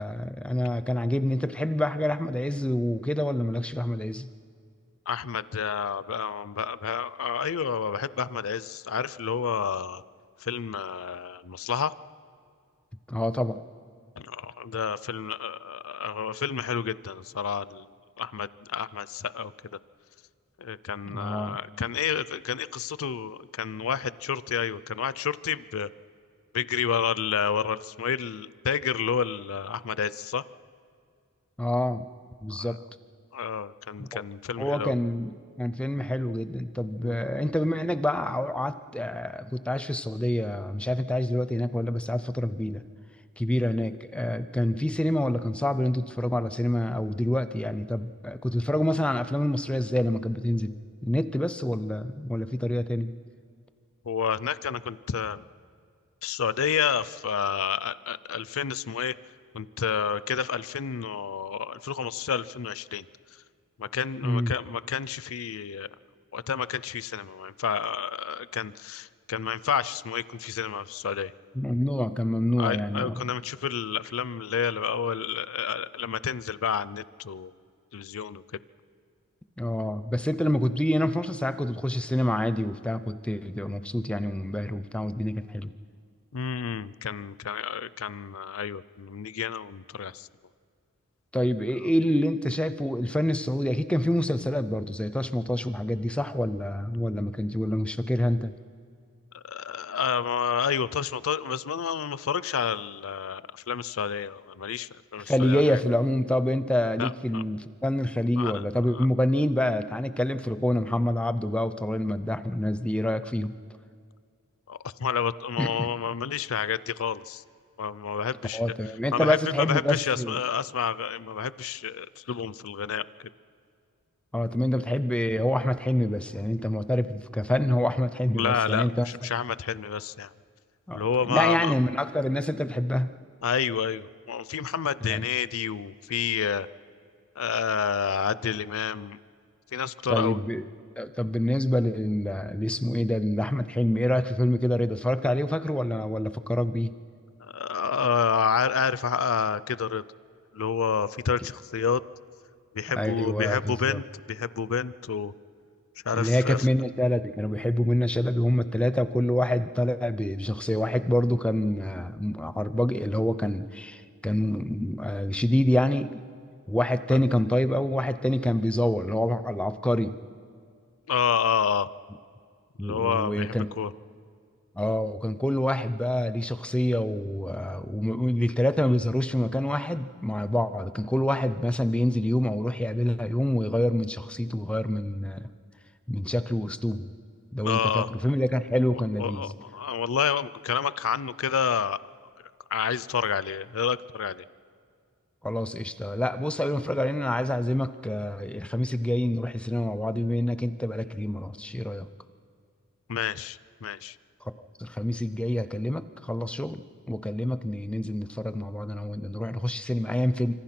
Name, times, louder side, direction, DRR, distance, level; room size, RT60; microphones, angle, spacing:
voice 1, 0.0-4.3 13.1-13.6 21.1-21.6 31.6-32.1 32.4-32.8 34.0-34.2 34.6-42.8 43.4-50.8 51.0-53.1 64.2-64.5 71.6-73.2 79.6-85.7 91.3-98.5 105.3-113.5 115.6-115.9 118.5-120.4 124.3-129.1 130.9-133.1 135.0-135.2 140.1-140.7 141.0-146.9 152.9-154.0 156.1-166.2 166.7-170.2 172.8-173.7 174.8-185.5 186.1-187.1 187.5-189.5 195.4-202.1 204.4-204.5 204.8-210.5, left 1 dB, 5° left, 12 dB, 0.5 m, -27 dB
voice 2, 5.1-10.0 10.4-11.9 14.2-17.9 18.2-19.5 20.6-25.9 26.5-30.4 32.6-32.7 33.3-34.9 37.0-37.2 54.1-55.4 56.2-59.1 59.5-63.0 63.8-65.9 66.3-71.3 72.6-77.5 77.9-78.4 86.3-90.3 99.3-105.8 107.0-107.4 108.4-108.6 109.0-109.1 114.7-117.4 117.8-118.6 119.1-123.1 124.4-124.5 128.4-130.3 130.9-131.7 133.4-136.7 137.4-139.2 139.7-140.4 147.4-150.0 150.5-152.0 152.7-155.3 156.0-156.7 171.1-171.9 172.8-173.9 187.6-188.1 189.2-192.0 192.7-194.4 203.1-204.2, left 7 dB, 70° left, 19 dB, 0.5 m, -29 dB
26.0 x 25.5 x 5.9 m, 2.2 s
head